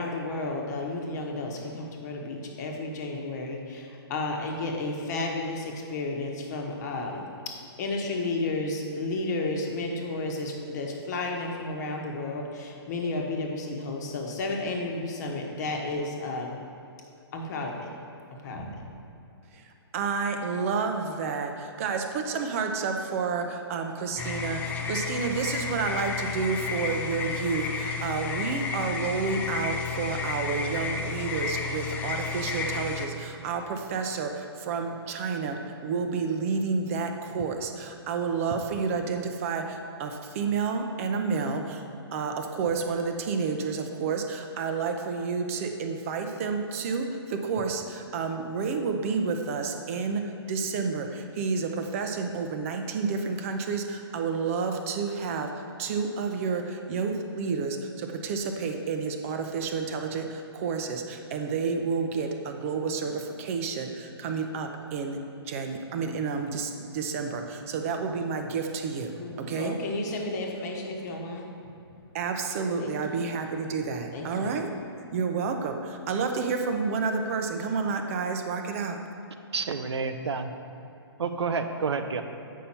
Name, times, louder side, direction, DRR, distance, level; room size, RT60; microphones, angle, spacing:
voice 1, 0.0-16.6 17.3-17.9 18.3-18.8 69.2-71.7 72.8-73.3 74.1-74.6, left 2 dB, 40° left, 1 dB, 1.2 m, -32 dB
voice 2, 19.5-41.8 42.1-65.2 65.5-69.1 69.4-69.8 72.1-74.7 75.1-79.0, right 5 dB, 30° right, 5 dB, 0.6 m, -30 dB
sound 1, 24.2-33.1, left 5 dB, 10° left, 0.4 m, -32 dB
voice 3, 79.5-80.5 81.2-82.2, right 5 dB, 90° right, 7 dB, 0.6 m, -29 dB
8.3 x 5.4 x 4.3 m, 2.8 s
hypercardioid pair, 155°, 14 cm